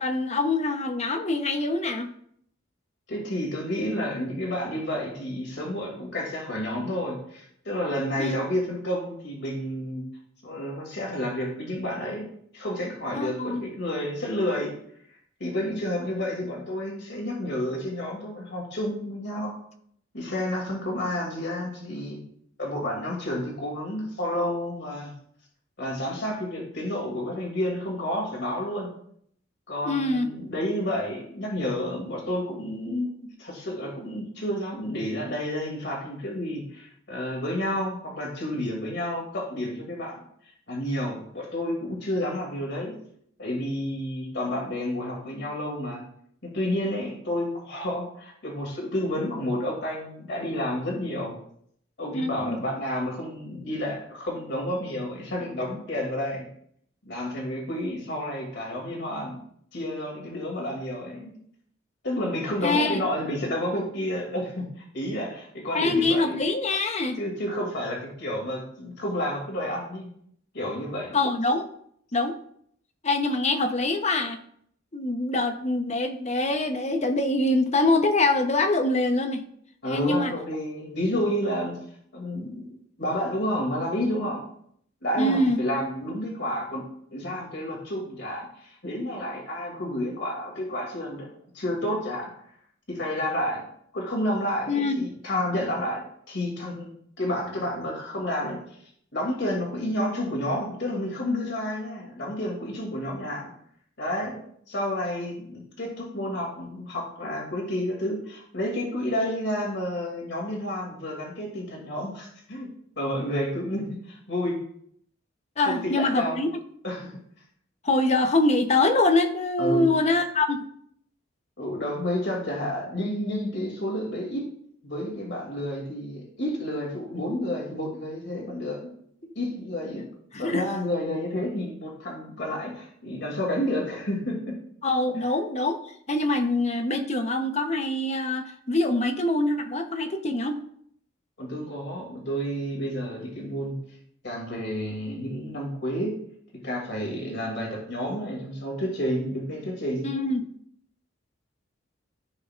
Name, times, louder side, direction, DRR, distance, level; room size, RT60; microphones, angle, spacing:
voice 1, 0.0-2.1 8.2-8.4 13.1-13.6 29.8-30.3 52.1-52.6 62.6-63.0 65.7-67.2 71.1-71.7 72.1-72.4 73.0-74.4 74.9-79.4 79.8-80.3 85.2-85.6 94.7-95.0 115.6-116.5 117.8-120.6 130.3-130.7 134.8-135.8 136.1-140.6 150.0-150.5, left 2 dB, 35° left, 7 dB, 0.9 m, -24 dB
voice 2, 3.1-10.1 10.4-12.3 12.5-14.7 15.4-19.5 20.1-22.2 22.6-25.1 25.8-28.9 29.7-33.1 33.4-40.2 40.7-42.9 43.4-46.0 46.4-51.3 52.0-56.5 57.0-59.4 59.7-61.3 62.0-64.6 64.9-66.4 67.2-70.1 70.5-71.1 79.8-81.8 82.1-84.5 85.0-86.8 87.1-91.3 91.5-92.3 92.9-93.6 93.9-96.9 97.2-98.6 99.1-103.5 104.0-104.4 104.7-112.7 113.0-114.6 115.6-116.4 116.8-117.2 119.6-119.9 121.6-124.4 124.8-128.8 129.3-130.1 130.3-134.6 141.4-143.8 144.2-146.1 146.6-150.1, left 1 dB, 60° left, -1 dB, 2.6 m, -30 dB
15.0 x 5.7 x 2.5 m, 0.66 s
head